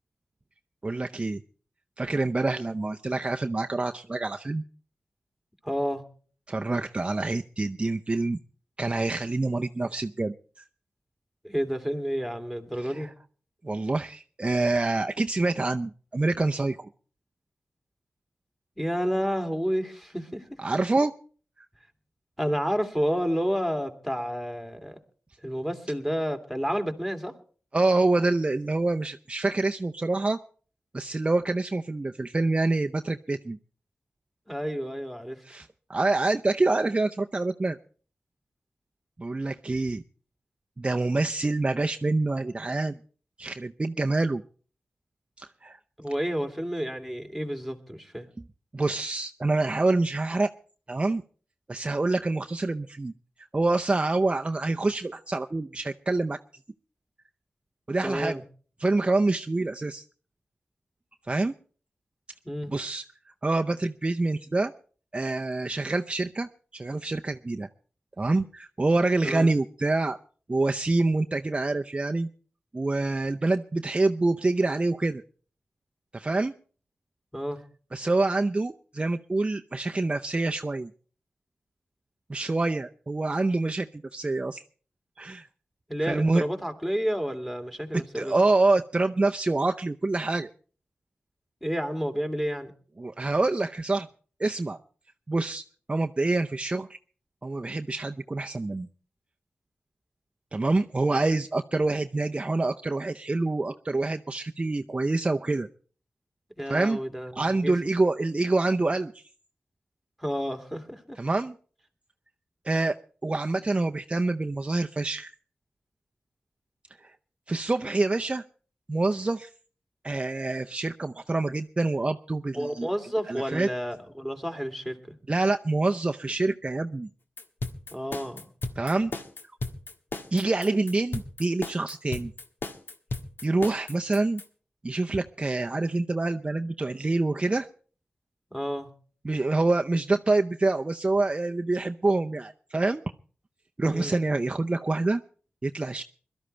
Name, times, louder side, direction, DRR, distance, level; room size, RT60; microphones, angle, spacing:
voice 1, 0.8-1.4 2.0-4.6 6.5-8.4 8.8-10.6 12.8-13.1 13.6-16.9 20.6-21.1 27.7-30.4 30.9-33.6 35.4-37.8 39.2-40.0 40.8-43.0 43.4-44.4 45.4-45.8 48.7-50.5 50.9-51.2 51.7-53.1 53.5-56.4 57.9-58.4 58.8-60.0 61.3-61.5 62.7-63.0 63.4-64.7 65.1-67.7 68.2-70.2 70.5-72.3 72.7-75.2 76.1-76.5 77.9-80.9 82.3-84.6 85.2-85.5 86.0-86.4 87.9-90.5 93.0-94.1 94.4-94.8 95.3-95.6 95.9-97.0 97.4-98.9 100.5-105.7 106.7-107.0 107.3-109.2 111.2-111.5 112.6-112.9 113.2-115.3 117.0-117.1 117.5-118.4 118.9-119.5 120.0-122.9 123.3-123.7 125.3-127.1 128.8-129.1 130.3-132.3 133.4-134.4 134.8-137.7 139.2-143.0 143.8-145.2 145.6-146.0, right 2 dB, 30° right, 5 dB, 0.6 m, -26 dB
voice 2, 5.6-6.0 11.4-13.1 18.8-20.4 22.4-25.0 25.4-27.3 34.5-35.6 46.0-48.3 58.0-58.4 62.4-62.7 69.2-69.5 77.3-77.6 85.9-88.3 91.6-92.7 106.6-107.7 110.2-111.2 122.5-125.2 127.9-128.4 138.5-138.9 143.9-144.2, equal, 5° left, 5 dB, 2.3 m, -30 dB
sound 1, 127.4-134.5, left 3 dB, 65° left, 1.6 m, -35 dB
22.0 x 12.5 x 3.3 m, 0.42 s
wide cardioid pair, 70°, 4 cm